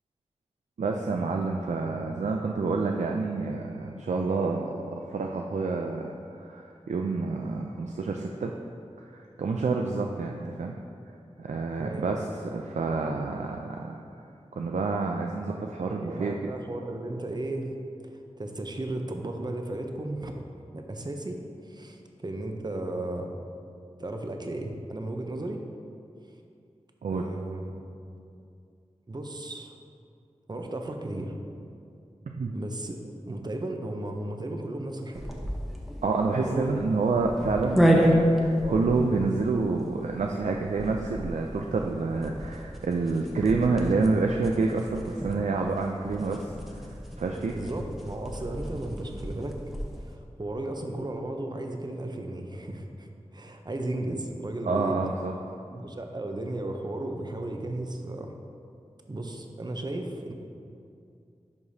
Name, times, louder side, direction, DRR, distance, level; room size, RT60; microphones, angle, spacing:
voice 1, 0.8-8.5 9.1-10.8 11.4-14.0 14.5-16.4 27.0-27.2 32.3-32.5 36.0-47.5 54.6-55.3, right 3 dB, 80° right, 2 dB, 0.4 m, -28 dB
voice 2, 11.8-12.1 15.9-17.7 18.0-20.4 20.7-23.3 24.0-25.6 27.1-27.8 29.1-29.7 30.5-31.3 32.5-33.0 33.2-35.3 36.4-36.9 38.6-38.8 47.5-49.6 50.0-55.0 55.7-58.3 59.1-60.3, right 1 dB, 35° right, 3 dB, 0.6 m, -35 dB
sound 1, 35.1-50.1, equal, ahead, 0.8 m, -30 dB
10.5 x 4.9 x 2.7 m, 2.5 s
wide cardioid pair, 70°, 12 cm